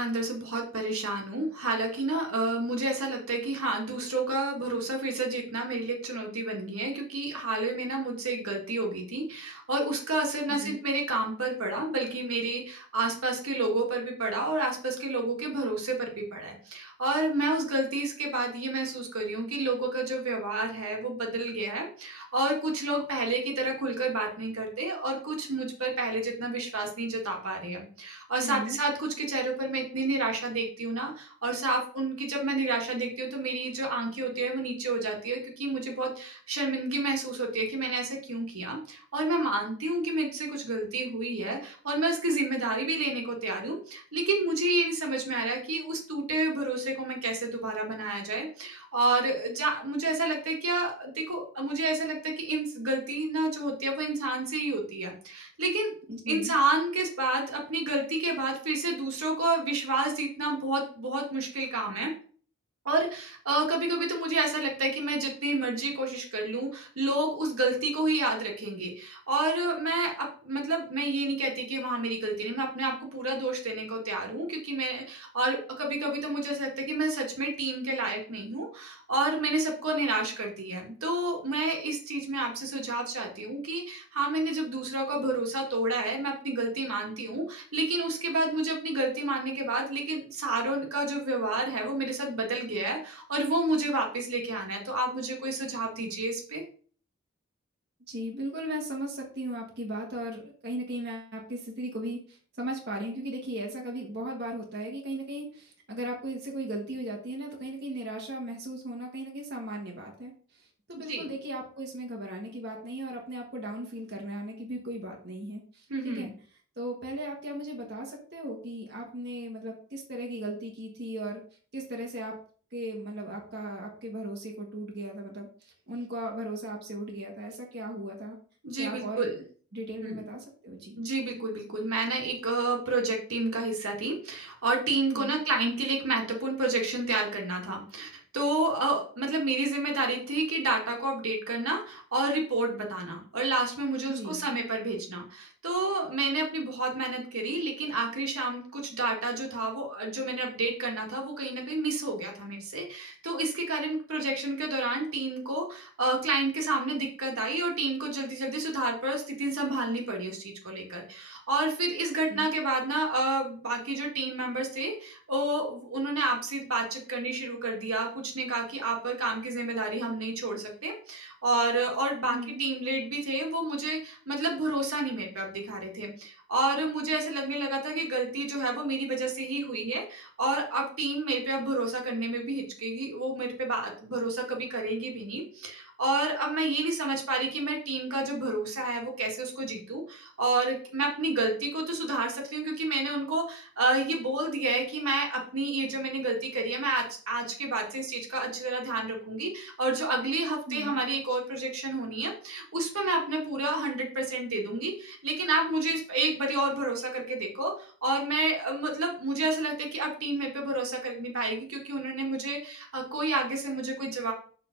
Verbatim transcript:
अंदर से बहुत परेशान हूँ। हालाँकि ना अ, मुझे ऐसा लगता है कि हाँ, दूसरों का भरोसा फिर से जीतना मेरे लिए एक चुनौती बन गई है, क्योंकि हाल ही में ना मुझसे एक गलती हो गई थी और उसका असर ना सिर्फ़ जी, मेरे काम पर पड़ा, बल्कि मेरे आस-पास के लोगों पर भी पड़ा और आस-पास के लोगों के भरोसे पर भी पड़ा है। और मैं उस गलती स के बाद ये महसूस कर रही हूँ कि लोगों का जो व्यवहार है, वो बदल गया है और कुछ लोग पहले की तरह खुलकर बात नहीं करते और कुछ मुझ पर पहले जितना विश्वास नहीं जता पा रहे हैं। और साथ ही हुँ, साथ कुछ के चेहरों पर मैं इतनी निराशा देखती हूँ ना, और साफ उनकी जब मैं निराशा देखती हूँ तो मेरी जो आँखें होती है वो नीचे हो जाती है, क्योंकि मुझे बहुत शर्मिंदगी महसूस होती है कि मैंने ऐसा क्यों किया। और मैं मानती हूँ कि मुझसे कुछ गलती हुई है और मैं उसकी ज़िम्मेदारी भी लेने को तैयार हूँ। लेकिन मुझे ये नहीं समझ में आ रहा कि उस टूटे हुए भरोसे को मैं कैसे दोबारा बनाया जाए। और जा मुझे ऐसा लगता है, क्या देखो, मुझे ऐसा लगता है कि इन गलती ना जो होती है वो इंसान से ही होती है। लेकिन जी, इंसान के बाद अपनी गलती के बाद फिर से दूसरों का विश्वास जीतना बहुत बहुत मुश्किल काम है। और अ, कभी-कभी तो मुझे ऐसा लगता है कि मैं जितनी मर्ज़ी कोशिश कर लूँ, लोग उस गलती को ही याद रखेंगे। और मैं अप मतलब मैं ये नहीं कहती कि वहाँ मेरी गलती नहीं, मैं अपने आप को पूरा दोष देने को तैयार हूँ, क्योंकि मैं और कभी-कभी तो मुझे ऐसा लगता है कि मैं सच में टीम के लायक नहीं हूँ और मैंने सबको निराश कर दिया है। तो मैं इस चीज़ में आपसे सुझाव चाहती हूँ कि हाँ, मैंने जब दूसरों का भरोसा तोड़ा है, मैं अपनी गलती मानती हूँ, लेकिन उसके बाद मुझे अपनी गलती मानने के बाद लेकिन सारों का जो व्यवहार है वो मेरे साथ बदल गया है और वो मुझे वापस लेके आना है। तो आप मुझे कोई सुझाव दीजिए इस पे? जी, बिल्कुल मैं समझ सकती हूँ आपकी बात और कहीं न कहीं मैं आपकी स्थिति को भी समझ पा रही हूँ क्योंकि देखिए ऐसा कभी बहुत बार होता है कि कहीं न कहीं अगर आपको इससे कोई गलती हो जाती है ना, तो कहीं न कहीं निराशा महसूस होना कहीं न कहीं सामान्य बात है। तो बिल्कुल जी। देखिए आपको इसमें घबराने की बात नहीं है और अपने आप को डाउन फ़ील करने की भी कोई बात नहीं है, हुँ, ठीक है? हुँ। तो पहले आप क्या मुझे बता सकते हो कि आपने मतलब किस तरह की गलती की थी और किस तरह से आपके मतलब आपका आपके भरोसे को टूट गया था मतलब उनका भरोसा आपसे उठ गया था, ऐसा क्या हुआ था? जी, क्या आप और बिल्कुल। डिटेल में हुँ। बता सकते हो? जी। जी, बिल्कुल, बिल्कुल। मैं ना एक अ, प्रोजेक्ट टीम का हिस्सा थी और टीम को हुँ, ना क्लाइंट के लिए एक महत्वपूर्ण प्रोजेक्शन तैयार करना था। तो अ, मतलब मेरी ज़िम्मेदारी थी कि डाटा को अपडेट करना और रिपोर्ट बताना और लास्ट में मुझे उसको जी, समय पर भेजना। तो मैंने अपनी बहुत मेहनत करी, लेकिन आखिरी शाम कुछ डाटा जो था वो अ, जो मैंने अपडेट करना था वो कहीं न कहीं मिस हो गया था मेरे से। तो इसके कारण प्रोजेक्शन के दौरान टीम को अ, क्लाइंट के सामने दिक्कत आई और टीम को जल्दी-जल्दी सुधार पर स्थिति सँभालनी पड़ी उस चीज़ को लेकर। और फिर इस जी, घटना के बाद ना अ, बाकी जो टीम मेंबर्स थे, ओ उन्होंने आपसी बातचीत करनी शुरू कर दिया। कुछ ने कहा कि आप पर काम की ज़िम्मेदारी हम नहीं छोड़ सकते, और और बाकी हुँ, टीम लीड भी थे, वो मुझे मतलब भरोसा नहीं मेरे पे अब दिखा रहे थे। और मुझे ऐसा लगने लगा था कि गलती जो है वो मेरी वज़ह से ही हुई है और अब टीम मेरे पे अब भरोसा करने में भी हिचकेगी, वो मेरे पे बात भरोसा कभी करेगी भी नहीं। और अब मैं ये नहीं समझ पा रही कि मैं टीम का जो भरोसा है वो कैसे उसको जीतूँ? और मैं अपनी गलती को तो सुधार सकती हूँ, क्योंकि मैंने उनको अ, ये बोल दिया है कि मैं अपनी ये जो मैंने गलती करी है, मैं आज आज के बाद से इस चीज़ का अच्छी तरह ध्यान रखूँगी और जो अगले हफ्ते हुँ, हमारी एक और प्रोजेक्शन होनी है, उसपे मैं अपना पूरा हंड्रेड परसेंट दे दूँगी। लेकिन आप मुझे इस पे एक बारी और भरोसा करके देखो। और मैं अ, मतलब मुझे ऐसा लगता है कि अब टीम मेरे पे भरोसा कर नहीं पाएगी, क्योंकि उन्होंने मुझे अ, कोई आगे से मुझे कोई जवाब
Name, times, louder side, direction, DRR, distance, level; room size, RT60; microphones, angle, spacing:
voice 1, 0.0-55.9 56.3-62.1 62.8-96.6 111.1-111.3 115.9-116.3 128.6-129.3 130.0-130.2 131.0-214.3, right 2 dB, 80° right, 1 dB, 1.6 m, -30 dB
voice 2, 10.5-10.8 28.4-28.8 56.1-56.6 98.1-110.3 110.9-116.3 116.8-121.4 121.7-122.3 122.7-128.4 128.8-129.4 129.7-131.0 135.1-135.4 144.1-144.4 162.3-162.5 172.3-172.7 200.7-201.0, right 1 dB, 50° right, 0 dB, 1.4 m, -37 dB
6.7 x 3.8 x 5.1 m, 0.43 s
head